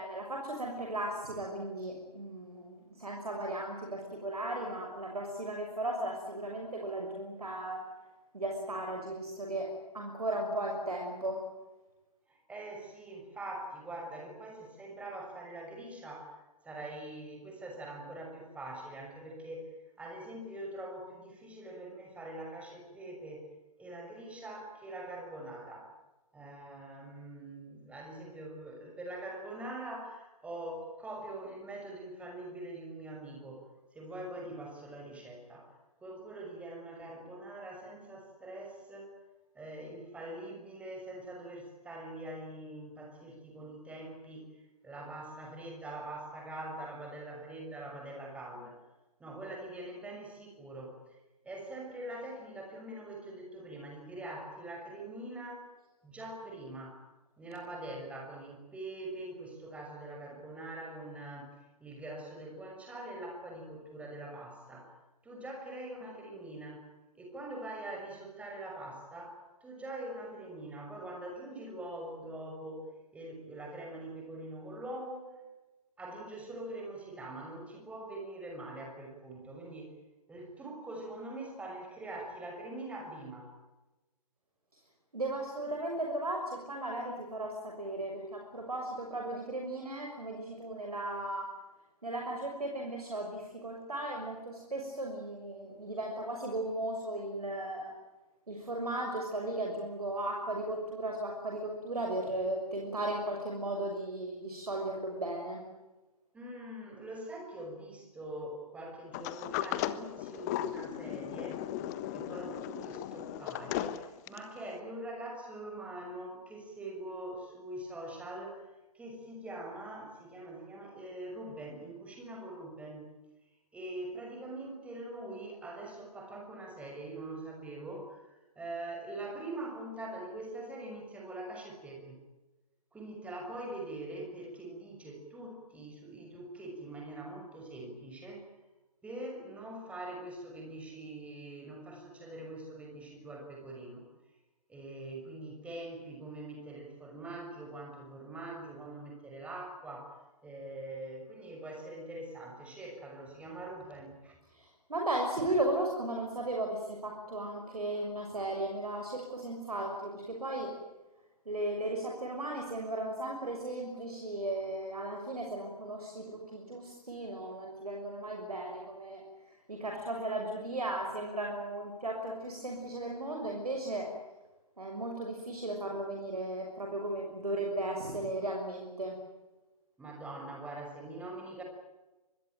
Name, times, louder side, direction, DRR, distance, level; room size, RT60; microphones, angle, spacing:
voice 1, 0.0-7.9 8.3-11.4 85.1-91.5 92.0-97.9 98.5-105.6 154.5-160.7 161.4-169.2 169.7-174.1 174.8-179.2, right 1 dB, 70° right, 1 dB, 6.4 m, -36 dB
voice 2, 12.3-16.4 16.6-23.5 23.8-26.0 26.3-35.7 36.0-39.1 39.5-44.5 44.8-48.8 49.2-51.0 51.4-55.7 56.0-57.0 57.4-65.0 65.2-66.9 67.2-75.4 76.0-79.9 80.3-83.5 106.3-111.7 112.1-118.7 118.9-123.1 123.7-132.2 132.9-138.5 139.0-144.1 144.7-150.2 150.4-154.3 180.0-181.6, right 1 dB, 5° right, 1 dB, 6.2 m, -43 dB
Sliding door, 109.1-114.6, left 12 dB, 25° left, 1.4 m, -37 dB
25.0 x 21.5 x 9.2 m, 1.1 s
figure-of-eight pair, 130°, 20 cm